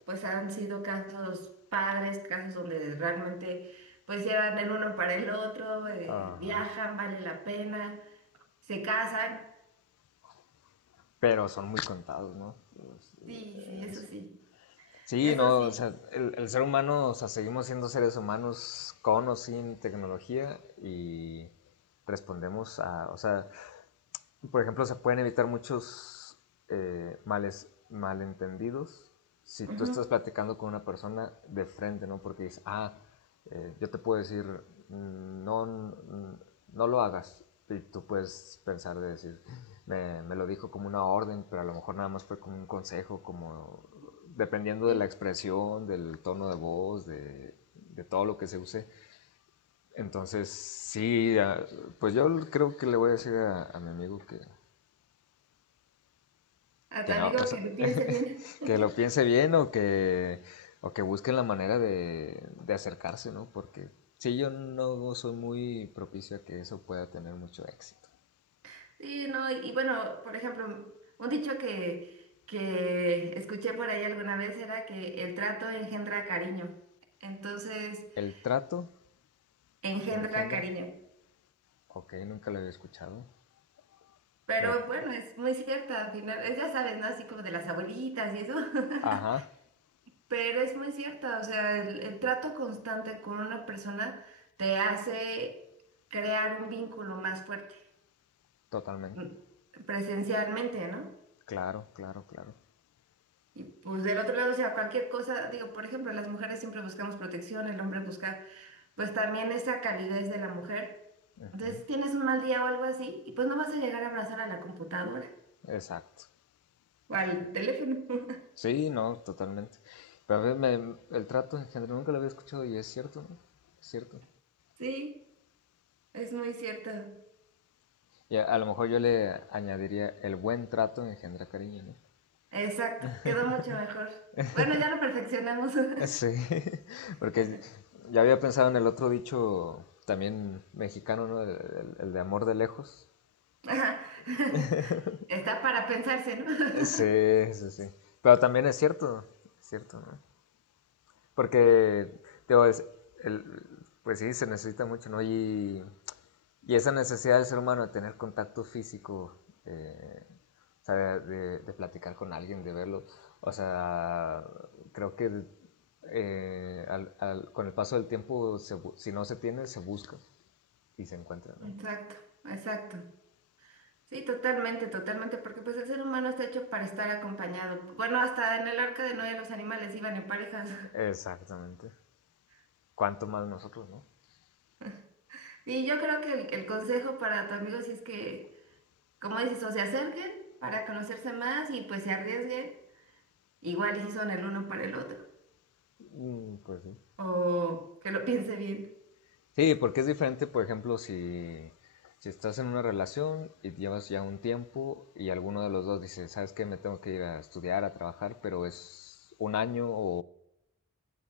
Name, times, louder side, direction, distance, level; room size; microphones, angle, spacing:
voice 1, 0.1-8.0 8.7-9.5 13.3-14.4 14.9-15.7 29.7-30.0 44.9-45.0 56.9-58.8 68.6-70.9 71.2-72.1 72.5-76.7 77.2-78.4 79.8-80.9 84.5-89.4 90.3-95.6 96.1-97.8 99.1-99.4 99.7-101.1 103.5-111.0 111.5-115.3 117.1-118.4 124.8-125.1 126.1-127.2 132.5-134.2 134.5-136.1 137.4-137.5 143.6-144.9 145.3-147.0 171.6-173.0 173.6-173.7 174.1-180.9 184.8-185.0 185.3-188.5 189.2-192.7 193.6-195.2 197.2-198.9, right 3 dB, 80° right, 1.5 m, -33 dB
voice 2, 6.1-6.6 11.2-14.0 15.1-21.5 22.1-23.8 24.5-26.3 26.7-28.9 29.5-33.0 33.5-34.6 34.9-36.4 36.7-37.3 37.7-47.5 47.9-48.8 49.9-54.4 57.1-58.2 58.7-63.9 64.2-67.9 78.2-78.9 80.1-80.6 82.1-83.3 84.6-84.7 89.0-89.4 98.7-99.2 101.5-102.5 111.4-111.8 115.6-116.0 118.6-123.3 123.8-124.1 128.3-131.9 133.0-133.3 134.4-134.8 136.0-142.9 144.5-145.2 146.7-147.9 148.2-149.2 149.7-150.2 151.4-152.9 153.2-153.7 154.1-155.9 156.6-159.3 159.7-160.2 160.9-164.7 164.9-165.5 166.0-170.2 171.0-171.7 180.9-181.9 183.0-184.0 196.0-197.0 199.6-201.7 202.2-209.1 209.4-210.2, left 8 dB, 85° left, 0.3 m, -31 dB
15.0 x 7.1 x 2.3 m
head